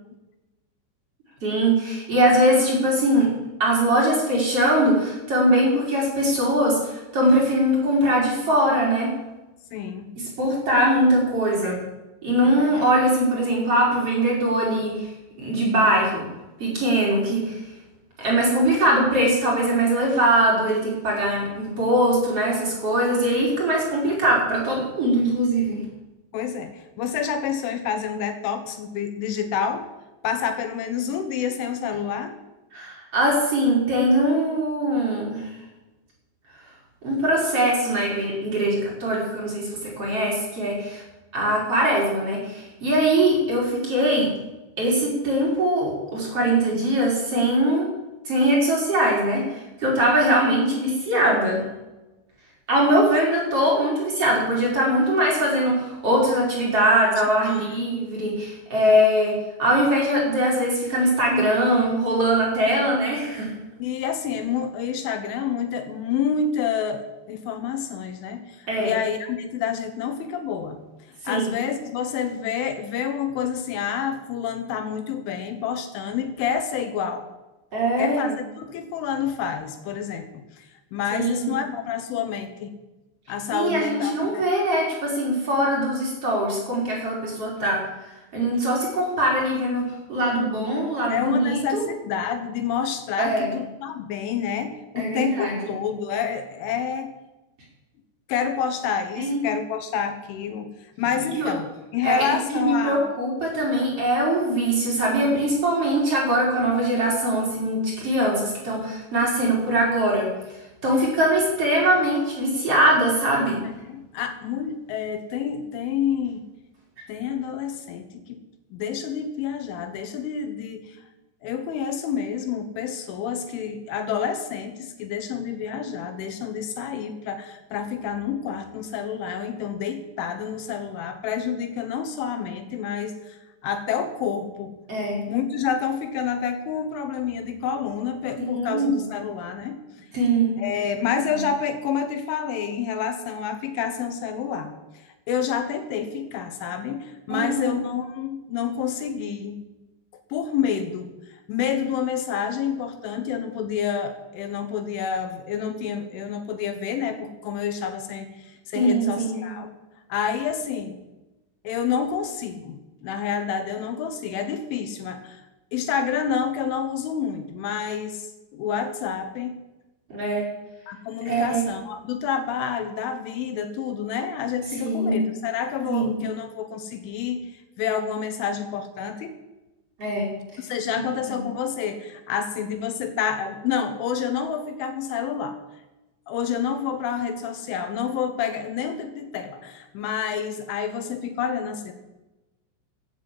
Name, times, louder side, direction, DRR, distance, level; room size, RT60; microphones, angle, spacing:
voice 1, 1.4-3.3 3.6-9.1 10.2-11.8 12.2-15.1 15.4-16.3 16.6-17.6 18.2-25.8 32.7-35.5 37.0-41.0 41.3-44.3 44.8-47.9 48.3-51.6 52.7-63.5 68.7-68.9 71.2-71.5 77.7-78.3 81.1-81.6 83.5-87.8 88.3-91.8 93.2-93.5 95.0-95.7 99.2-99.4 101.4-101.5 102.0-110.3 110.8-113.6 134.9-135.2 138.5-138.9 140.1-140.5 141.3-141.4 147.3-147.7 158.7-159.4 170.1-170.5 171.3-171.6 174.8-175.2 175.8-176.2 180.0-180.3 181.3-181.4, right 1 dB, 30° right, -3 dB, 5.4 m, -22 dB
voice 2, 9.7-10.1 11.6-11.9 12.4-12.9 26.3-29.9 30.2-32.3 57.4-58.1 63.8-70.8 71.2-77.3 78.0-82.7 83.3-84.5 91.1-97.1 98.3-103.0 113.6-116.4 117.1-118.4 118.7-121.0 121.4-134.7 135.3-139.8 140.6-149.6 150.3-159.7 160.1-160.9 161.6-165.4 165.7-169.6 170.9-179.3 180.6-185.6 186.3-191.9, left 7 dB, 80° left, 8 dB, 3.5 m, -28 dB
16.0 x 10.0 x 7.7 m, 1.0 s
omnidirectional pair, 5.7 m